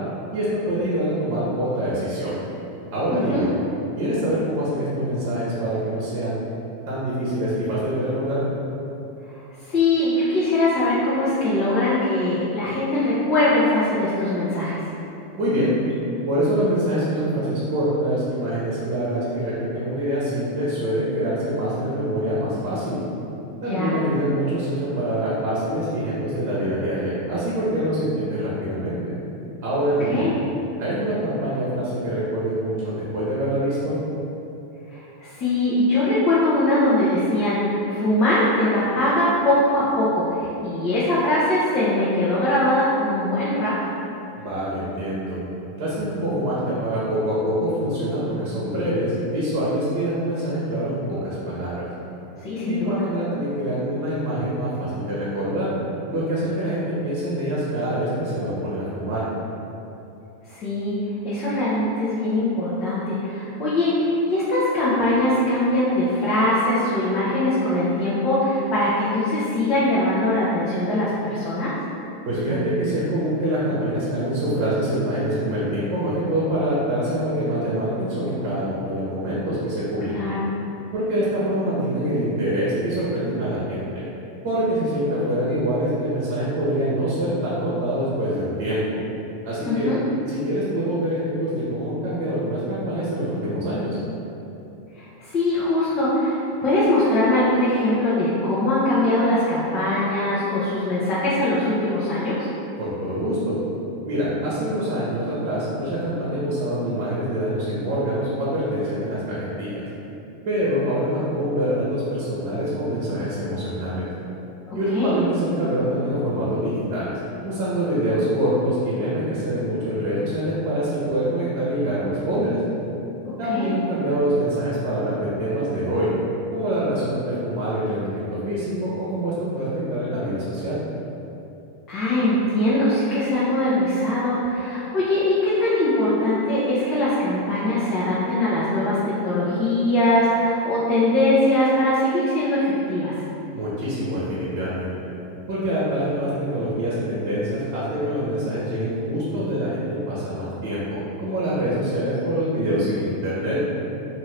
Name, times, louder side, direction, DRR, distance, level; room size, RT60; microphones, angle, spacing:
voice 1, 0.3-2.3 2.9-3.5 4.0-6.4 6.9-8.4 15.4-15.7 16.2-23.0 23.6-29.1 29.6-30.2 30.8-34.0 44.4-45.4 45.8-51.9 52.6-55.7 56.1-59.3 72.2-80.3 80.9-84.0 84.4-88.8 89.4-89.9 90.3-94.0 102.8-103.6 104.0-109.8 110.4-114.0 114.7-122.6 123.4-126.1 126.5-130.8 143.5-144.9 145.5-150.8 151.2-153.6, right 1 dB, 55° right, -8 dB, 0.8 m, -25 dB
voice 2, 3.1-3.5 9.7-14.8 23.7-23.9 30.1-30.3 34.9-43.9 52.4-52.9 60.5-61.0 61.2-71.7 80.1-80.5 89.6-90.1 95.0-102.4 114.7-115.1 123.2-123.7 131.9-143.1, left 1 dB, 45° left, -9 dB, 0.7 m, -21 dB
2.6 x 2.6 x 3.2 m, 2.9 s
hypercardioid pair, 115°, 0 cm